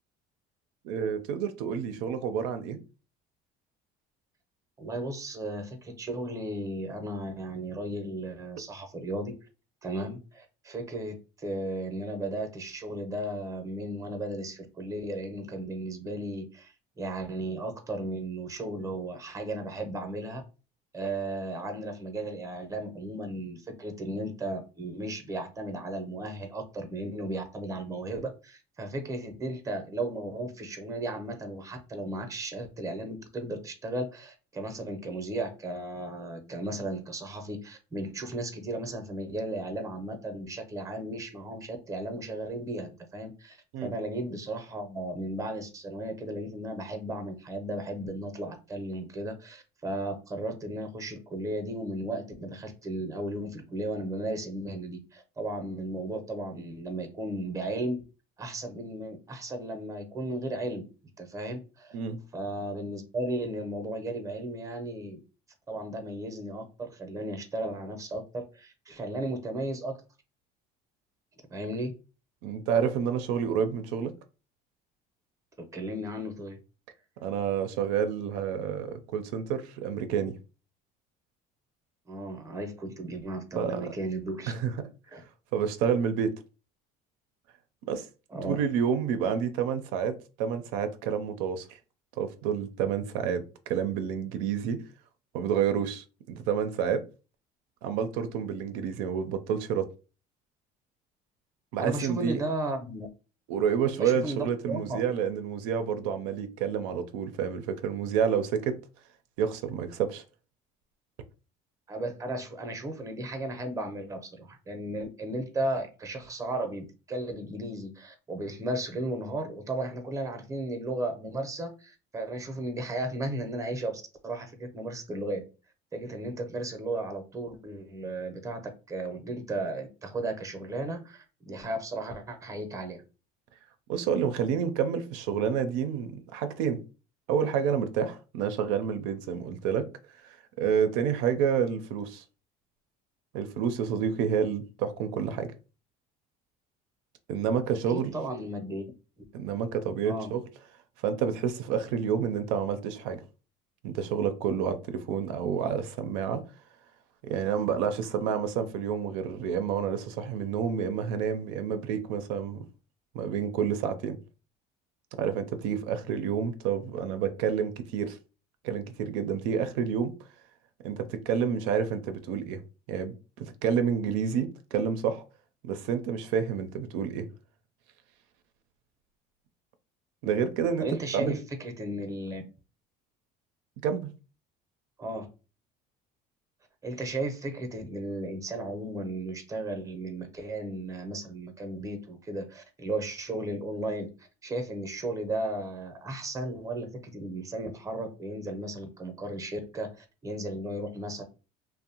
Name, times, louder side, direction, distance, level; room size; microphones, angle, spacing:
voice 1, 0.8-2.8 43.7-43.9 61.9-62.2 72.4-74.1 77.2-80.4 83.6-83.9 84.5-84.9 85.5-86.4 87.8-88.1 88.5-91.8 92.2-94.8 95.3-97.0 97.8-99.9 101.7-102.4 103.5-108.8 109.4-110.2 133.9-136.8 137.3-139.9 140.2-142.2 143.3-145.5 147.3-148.1 149.3-150.4 151.0-153.2 153.8-156.4 157.2-162.6 163.1-164.2 165.1-168.2 168.6-170.1 170.8-172.6 172.9-175.2 175.6-177.3 180.2-181.4 183.8-184.1, right 7 dB, 90° right, 0.4 m, -29 dB
voice 2, 4.8-9.3 9.8-20.4 20.9-58.0 58.4-60.9 61.2-62.0 62.3-65.2 65.7-69.9 71.5-71.9 75.6-76.6 82.1-84.5 85.1-85.2 88.3-88.6 101.8-103.1 104.0-105.0 111.9-125.4 125.9-128.6 128.9-133.0 147.9-148.9 150.0-150.3 180.8-182.4 185.0-185.3 186.8-194.1 194.4-201.2, right 1 dB, 15° right, 0.6 m, -35 dB
2.6 x 2.0 x 2.7 m
cardioid pair, 115°, 18 cm